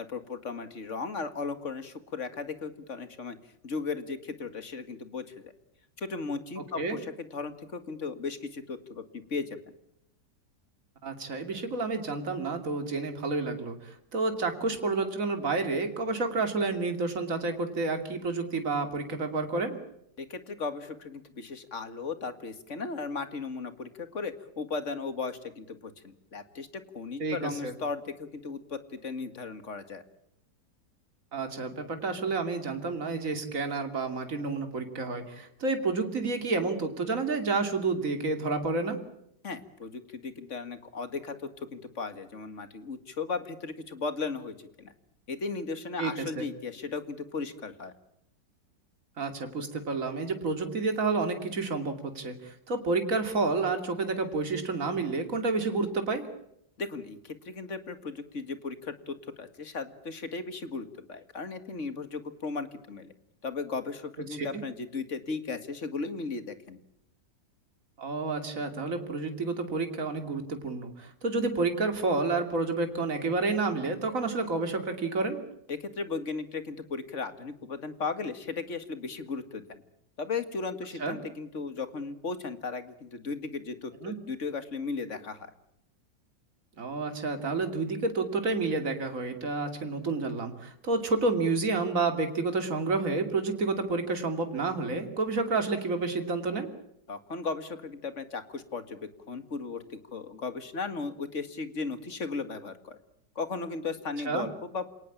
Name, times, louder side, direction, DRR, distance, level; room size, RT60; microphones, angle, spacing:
voice 1, 0.0-3.4 3.6-5.5 6.0-9.5 20.2-26.7 26.9-30.0 39.4-44.9 45.3-47.9 56.8-63.1 63.4-66.8 75.7-79.8 80.2-85.5 97.1-103.0 103.4-104.9, left 4 dB, 45° left, 10 dB, 2.2 m, -36 dB
voice 2, 11.0-19.8 27.2-27.7 31.3-39.0 46.0-46.5 49.2-56.3 64.4-64.6 68.0-75.4 81.0-81.2 84.0-84.2 86.8-96.7 104.2-104.5, right 3 dB, 45° right, 6 dB, 3.1 m, -30 dB
28.5 x 18.5 x 8.6 m, 0.79 s
omnidirectional pair, 1.9 m